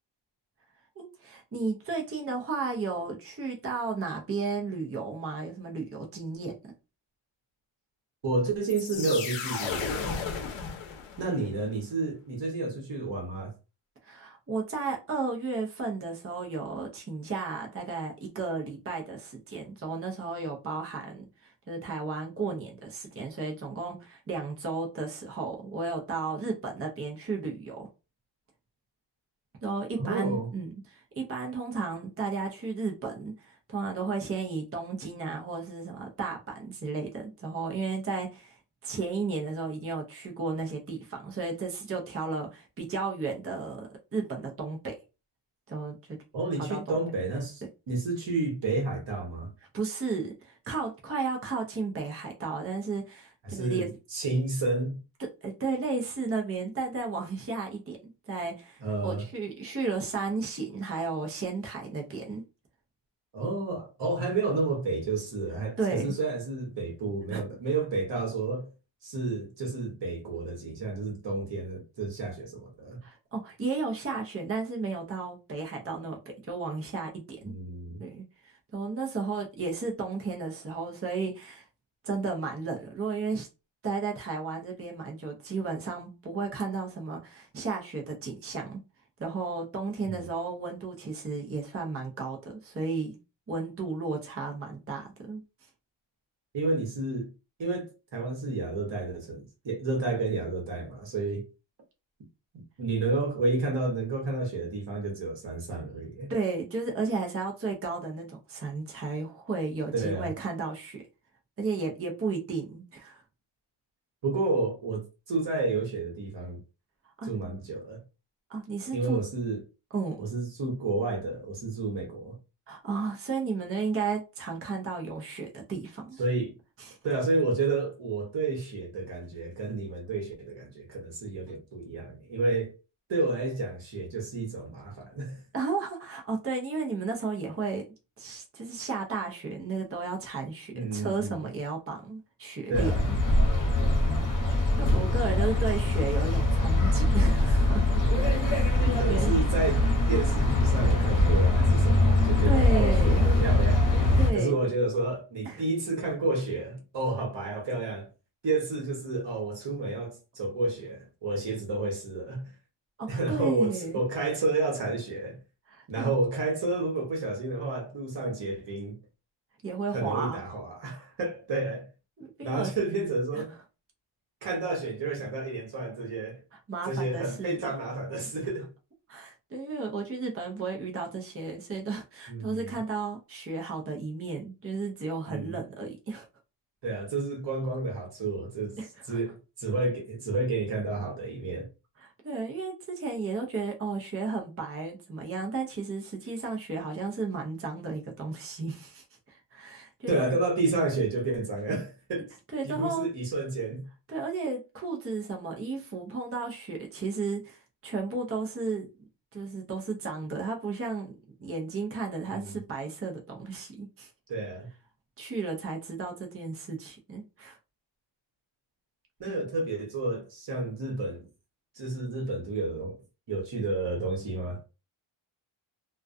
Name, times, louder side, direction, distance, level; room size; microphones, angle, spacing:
voice 1, 1.0-6.7 14.0-27.9 29.6-45.0 45.7-46.2 46.6-46.9 49.7-53.9 55.4-62.4 65.8-66.1 67.3-67.4 73.0-76.2 76.4-77.5 78.0-81.7 82.0-83.5 83.8-88.8 89.2-93.2 93.5-95.4 106.3-111.0 111.6-113.2 117.2-117.3 118.5-119.2 119.9-120.3 122.7-126.2 126.8-127.0 135.5-137.8 138.2-143.2 144.1-147.8 148.2-149.4 152.4-153.2 154.2-154.5 155.5-155.6 163.0-164.0 165.7-166.1 169.6-170.4 170.8-171.1 172.2-172.7 176.5-177.6 179.1-186.3 188.8-189.2 192.0-200.4 202.5-203.1 204.1-208.9 209.3-211.1 211.4-214.1 215.2-217.6 219.3-219.4, right 4 dB, 30° right, 0.6 m, -34 dB
voice 2, 8.2-10.5 11.2-13.5 30.0-30.5 46.3-49.5 53.4-55.0 58.8-59.2 63.3-68.7 69.0-73.0 77.4-78.0 90.0-90.2 96.5-97.3 97.6-101.5 102.5-106.3 109.9-110.3 114.2-116.6 117.2-118.0 118.9-119.6 120.2-122.4 126.2-126.5 127.0-132.7 133.1-135.4 140.7-141.4 142.7-143.0 148.0-148.7 149.0-153.9 154.3-158.1 158.4-162.5 163.1-165.4 165.9-169.0 169.9-171.9 172.4-173.5 174.4-176.4 176.9-178.7 182.3-182.8 185.3-185.6 186.8-188.8 189.1-191.7 200.1-202.3 202.6-203.9 212.3-212.5 214.3-214.7 219.2-221.3 221.8-223.0 223.3-224.6, right 3 dB, 60° right, 1.0 m, -30 dB
sound 1, 8.7-11.5, left 6 dB, 70° left, 0.7 m, -34 dB
sound 2, 142.7-154.3, left 1 dB, 40° left, 1.0 m, -23 dB
2.4 x 2.2 x 2.5 m
cardioid pair, 85°, 49 cm